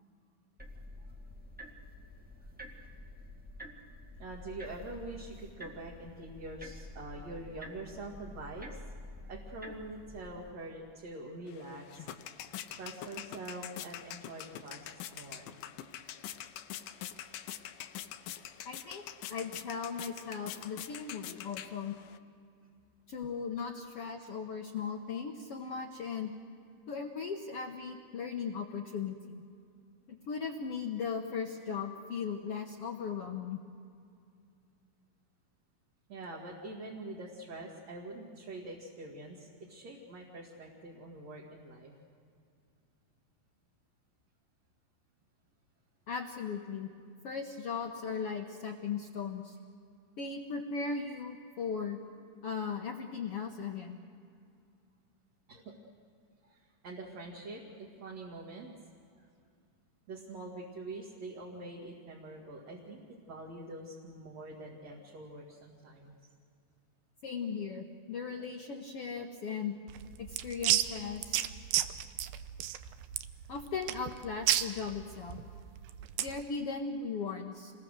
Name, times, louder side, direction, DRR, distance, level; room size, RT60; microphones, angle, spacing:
sound 1, 0.6-10.5, left 1 dB, 10° right, 0.4 m, -49 dB
voice 1, 4.2-8.7 9.3-12.1 12.7-15.5 36.1-41.9 55.5-55.7 56.4-58.7 60.1-66.1 69.4-69.5, right 2 dB, 55° right, -3 dB, 3.3 m, -45 dB
sound 2, 11.5-22.2, left 11 dB, 85° left, 2.6 m, -45 dB
voice 2, 18.6-19.0 19.3-21.9 23.1-26.3 26.9-29.4 30.3-33.6 46.1-46.9 47.2-49.6 50.2-52.0 52.4-54.0 67.2-69.7 70.2-71.4 73.5-75.4 76.2-77.7, left 5 dB, 65° left, 2 dB, 1.5 m, -37 dB
sound 3, 69.9-76.4, right 12 dB, 80° right, 2.4 m, -32 dB
28.5 x 21.0 x 6.5 m, 2.4 s
omnidirectional pair, 4.0 m